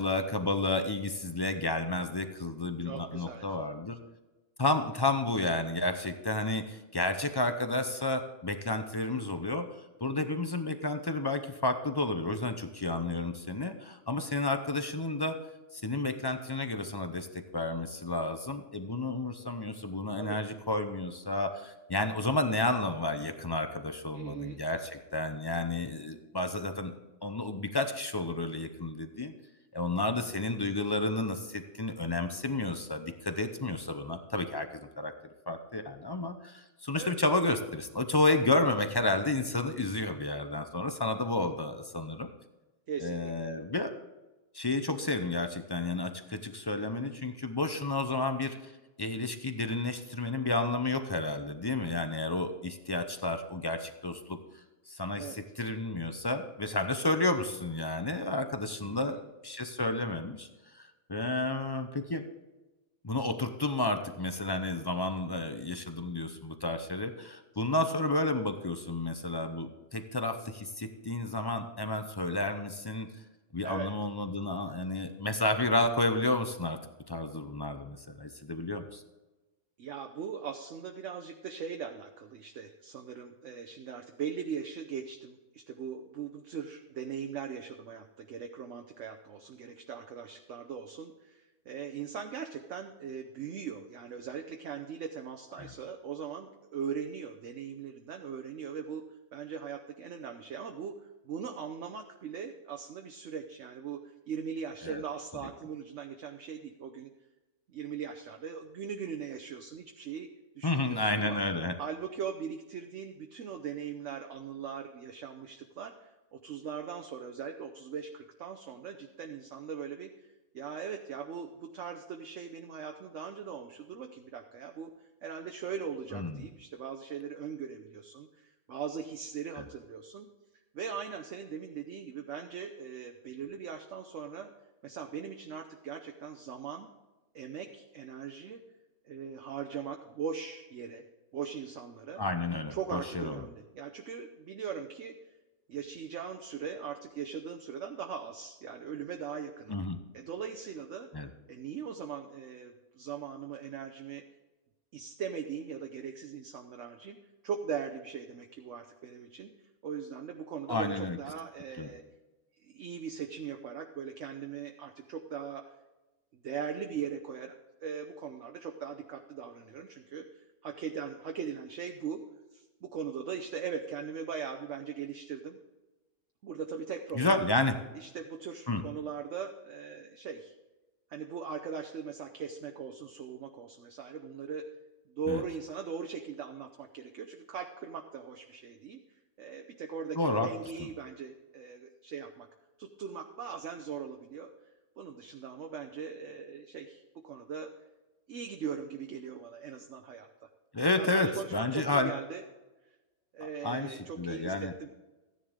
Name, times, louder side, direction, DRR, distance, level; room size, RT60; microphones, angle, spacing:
voice 1, 0.0-4.0 4.6-9.7 10.0-15.4 15.7-26.9 27.2-29.3 29.7-35.1 35.5-42.3 43.0-43.9 44.5-48.7 49.0-54.4 54.9-59.2 59.4-60.5 60.8-62.2 63.0-73.1 73.5-76.8 77.1-79.0 95.6-95.7 104.8-105.0 110.6-111.8 126.1-126.4 129.6-129.7 142.2-143.4 149.7-150.0 151.1-151.3 160.7-161.2 161.8-161.9 177.2-177.7 178.7-178.8 185.3-185.4 190.2-190.5 200.7-202.1 203.6-204.7, left 2 dB, 30° left, 8 dB, 0.4 m, -31 dB
voice 2, 2.8-3.6 20.2-20.4 24.1-24.6 36.9-37.2 42.9-43.5 55.1-55.4 58.8-59.2 73.6-73.9 79.8-107.1 107.7-110.3 110.5-111.4 111.8-130.3 130.7-134.5 134.8-136.9 137.3-138.6 139.0-141.0 141.3-142.2 142.7-145.2 145.7-149.8 150.1-151.1 151.5-154.2 154.9-157.2 157.4-159.5 159.8-162.0 162.6-165.7 166.3-167.6 167.8-172.2 172.5-175.6 176.4-177.4 177.9-180.5 181.1-184.7 185.1-189.0 189.4-192.5 192.8-194.5 195.0-197.7 198.3-200.3 201.0-202.4 203.3-204.9, right 7 dB, 60° right, 5 dB, 1.0 m, -40 dB
14.5 x 10.0 x 3.6 m, 1.1 s
omnidirectional pair, 1.5 m